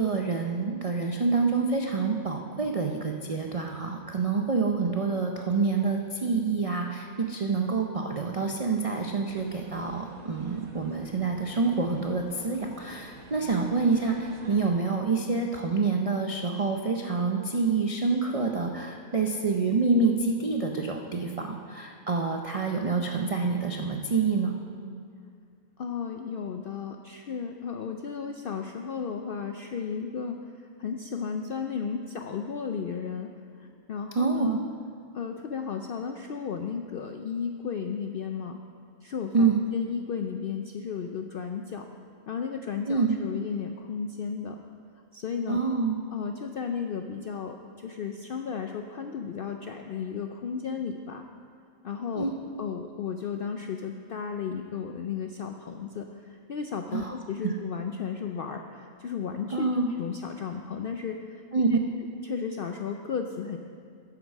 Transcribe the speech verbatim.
个人的人生当中非常宝贵的一个阶段哈，可能会有很多的童年的记忆啊，一直能够保留到现在，甚至给到嗯我们现在的生活很多的滋养。那想问一下，你有没有一些童年的时候非常记忆深刻的，类似于秘密基地的这种地方？呃，它有没有承载你的什么记忆呢？哦，有的，是，呃，我记得我小时候的话是一个很喜欢钻那种角落里的人，然后呢，哦，呃，特别好笑，当时我那个衣柜那边嘛，是我房间嗯衣柜那边其实有一个转角，然后那个转角是有一点嗯，点空间的，所以呢，哦，呃，就在那个比较就是相对来说宽度比较窄的一个空间里吧，然后，嗯，哦，我就当时就搭了一个我的那个小棚子，那个小棚子其实就完全是玩儿，就是玩具的那种哦，小帐篷，但是因为嗯确实小时候个子很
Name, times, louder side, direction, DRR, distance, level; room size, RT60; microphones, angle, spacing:
voice 1, 0.0-24.5 34.2-34.6 39.3-39.6 42.9-43.1 45.5-46.0 52.2-52.4 56.9-57.1 57.4-57.5 59.5-59.9 61.5-61.8, right 4 dB, 60° right, 2 dB, 0.3 m, -27 dB
sound 1, 9.3-14.7, right 3 dB, 75° right, 1.5 m, -49 dB
voice 2, 25.8-33.3 33.6-34.6 35.1-38.6 39.0-41.9 42.3-44.6 45.1-45.8 46.1-51.2 51.8-52.3 52.6-61.4 62.2-63.6, left 6 dB, 70° left, 5 dB, 0.5 m, -34 dB
9.8 x 8.0 x 6.4 m, 2.2 s
omnidirectional pair, 1.5 m